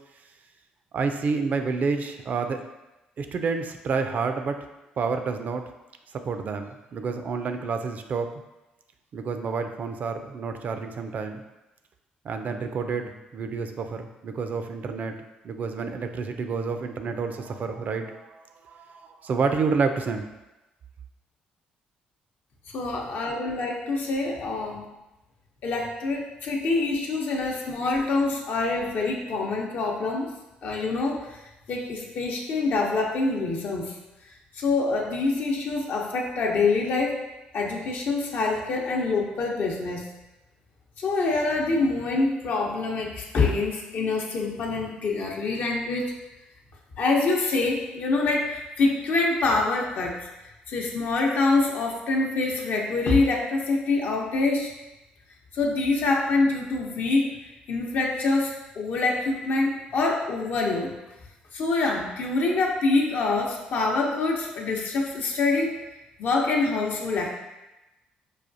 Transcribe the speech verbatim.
I see in my village uh, the students try hard, but power does not support them because online classes stop because mobile phones are not charging sometime, and then recorded videos buffer because of internet, because when electricity goes off internet also suffer, right? So what you would like to say? So I would like to say uh, electricity issues in a small towns are a very common problems. Uh, you know, like especially in developing regions. So uh, these issues affect our daily life, education, healthcare, and local business. So here are the main problem explains in a simple and clearly language. As you say, you know, like frequent power cuts. So small towns often face regularly electricity outage. So these happen due to weak infrastructures, old equipment, or overload. So yeah, during the peak hours, power cuts disrupt study, work, and household activities.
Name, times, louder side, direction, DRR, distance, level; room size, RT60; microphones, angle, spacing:
voice 1, 0.9-2.6 3.2-4.6 5.0-5.6 6.2-8.3 9.1-11.4 12.2-15.1 15.4-20.2, right 5 dB, 55° right, 6 dB, 0.4 m, -29 dB
voice 2, 22.7-24.8 25.6-30.3 30.6-31.3 31.7-33.9 34.6-37.2 37.5-40.1 41.0-46.1 47.0-50.2 50.7-54.7 55.5-57.3 57.7-61.0 61.5-65.8 66.2-67.4, left 3 dB, 65° left, 0 dB, 0.7 m, -25 dB
4.8 x 2.3 x 2.6 m, 1.0 s
supercardioid pair, 60°, 3 cm